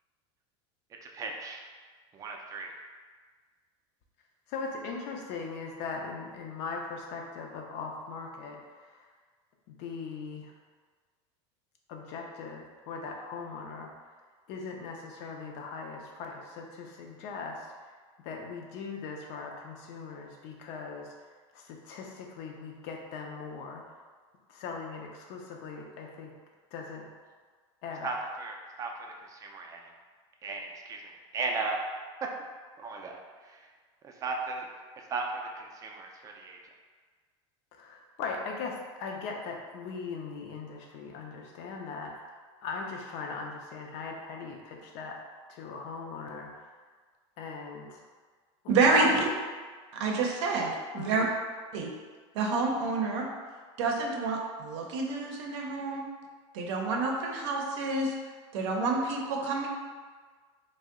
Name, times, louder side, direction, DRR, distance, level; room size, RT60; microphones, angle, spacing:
voice 1, 1.0-1.7 2.1-2.7 28.0-29.9 30.4-31.8 32.2-32.3 32.8-33.7 34.0-34.7 35.1-36.6, right 3 dB, 25° right, 1 dB, 0.4 m, -36 dB
voice 2, 4.5-9.0 9.7-10.5 11.9-13.9 14.5-17.9 18.2-21.1 21.5-23.8 24.5-26.3 26.7-27.1 27.8-28.1 37.7-45.2 45.5-46.7 47.4-48.0 48.6-49.1 50.9-51.3, left 4 dB, 55° left, 1 dB, 0.5 m, -39 dB
voice 3, 48.7-49.1 49.9-51.3 51.7-51.9 52.3-53.3 53.8-56.0 56.5-58.1 58.5-59.7, right 3 dB, 80° right, 0 dB, 0.6 m, -28 dB
2.6 x 2.1 x 3.6 m, 1.5 s
supercardioid pair, 130°, 15 cm